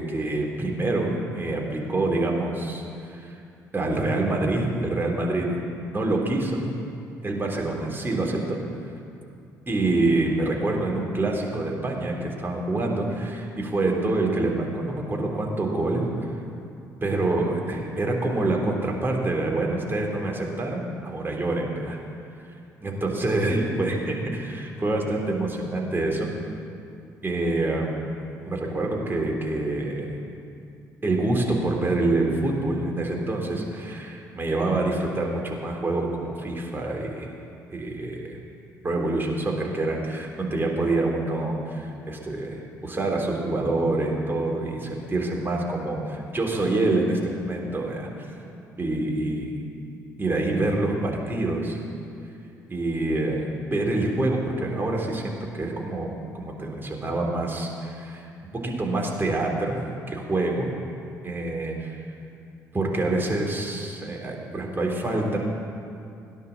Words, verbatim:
que primero eh, aplicó, digamos, al Real Madrid. El Real Madrid no lo quiso, el Barcelona sí lo aceptó. Y me recuerdo en un clásico de España que estaban jugando y fue todo el que le marcó, no me acuerdo cuántos goles, pero era como la contraparte de, bueno, ustedes no me aceptaron, ahora lloren, ¿verdad? Entonces fue, fue bastante emocionante eso. Eh, me recuerdo que, que el gusto por ver el, el fútbol en ese entonces me llevaba a disfrutar mucho más juegos como FIFA y, y Pro Evolution Soccer, que eran donde ya podía uno este, usar a sus jugadores y todo, y sentirse más como yo soy él en este momento, y, y, y de ahí ver los partidos y eh, ver el juego, porque ahora sí siento que es como, como te mencionaba, más un poquito más teatro que juego, eh, porque a veces, eh, por ejemplo, hay falta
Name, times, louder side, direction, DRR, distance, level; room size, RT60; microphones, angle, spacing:
voice 1, 0.0-3.4 3.7-5.5 5.9-6.6 7.2-8.6 9.7-16.3 17.0-22.0 22.8-26.3 27.2-27.9 28.4-30.1 31.0-37.3 37.7-38.4 38.8-42.6 42.8-48.3 48.8-49.6 50.2-51.8 52.7-58.3 58.6-60.7 61.2-62.0 62.7-65.4, right 2 dB, 20° right, -1 dB, 3.6 m, -26 dB
17.5 x 10.5 x 7.4 m, 2.6 s
figure-of-eight pair, 50°, 10 cm